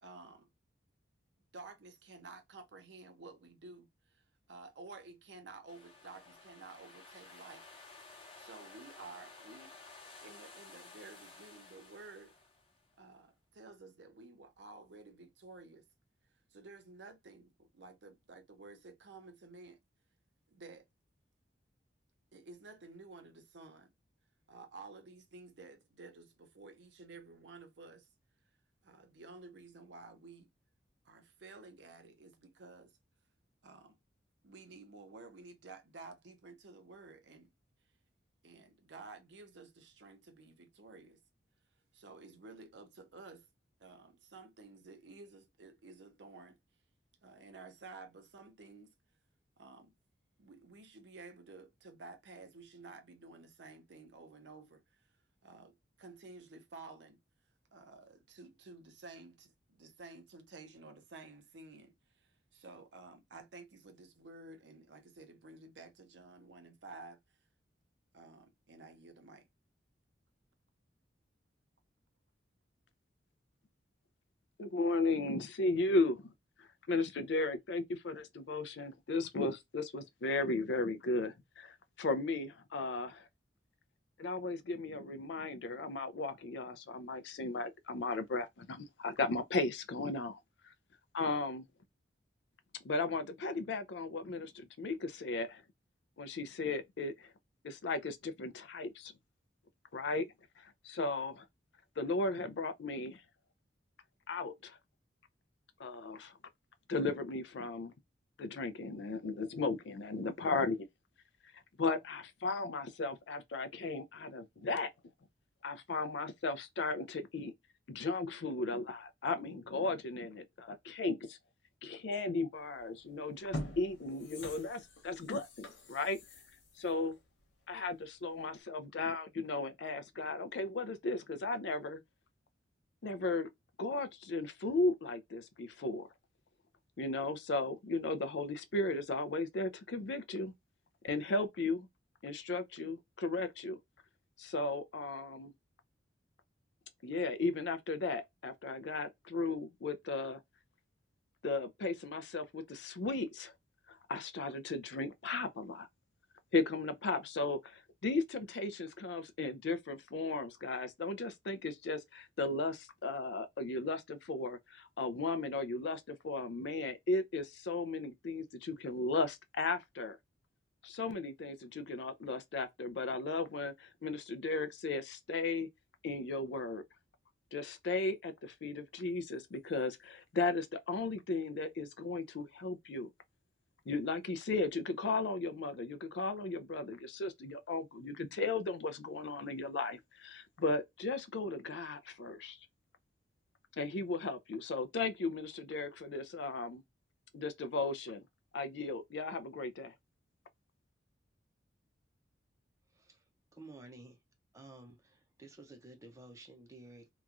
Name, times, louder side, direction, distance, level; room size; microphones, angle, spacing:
voice 1, 0.0-0.5 1.5-4.2 4.5-7.6 8.1-9.7 10.2-12.4 13.0-15.8 16.5-19.8 20.5-20.8 22.3-23.9 24.5-28.1 28.8-30.5 31.0-32.9 33.6-34.0 34.4-37.5 38.4-41.2 41.9-43.4 43.8-46.6 47.2-48.9 49.6-49.9 50.4-54.8 55.4-57.2 57.7-67.2 68.1-69.5, right 3 dB, 75° right, 0.7 m, -53 dB
sound 1, 5.7-12.9, left 3 dB, 30° left, 0.8 m, -55 dB
voice 2, 74.6-76.3 76.6-83.2 84.2-90.4 91.1-91.6 92.8-95.6 96.2-97.3 97.6-99.1 99.9-100.3 100.6-101.4 102.0-103.2 104.3-104.8 105.8-106.3 106.9-107.9 108.4-110.9 111.8-114.9 115.6-117.5 117.9-121.4 121.8-126.2 126.8-127.2 127.7-132.0 133.0-133.5 133.8-136.1 137.0-140.5 141.0-141.9 142.2-143.8 144.4-145.5 147.0-150.4 151.4-153.5 153.9-155.9 156.5-170.2 170.8-175.7 176.0-176.8 177.5-183.1 183.9-192.6 193.8-196.8 197.3-198.3 198.5-199.9, left 3 dB, 70° left, 0.4 m, -36 dB
sound 2, 122.7-122.9 123.3-128.0 128.4-128.5, left 1 dB, 85° left, 0.8 m, -46 dB
voice 3, 202.9-203.2 203.5-204.2 204.5-207.1, right 2 dB, 15° right, 0.6 m, -53 dB
2.9 x 2.3 x 2.4 m
head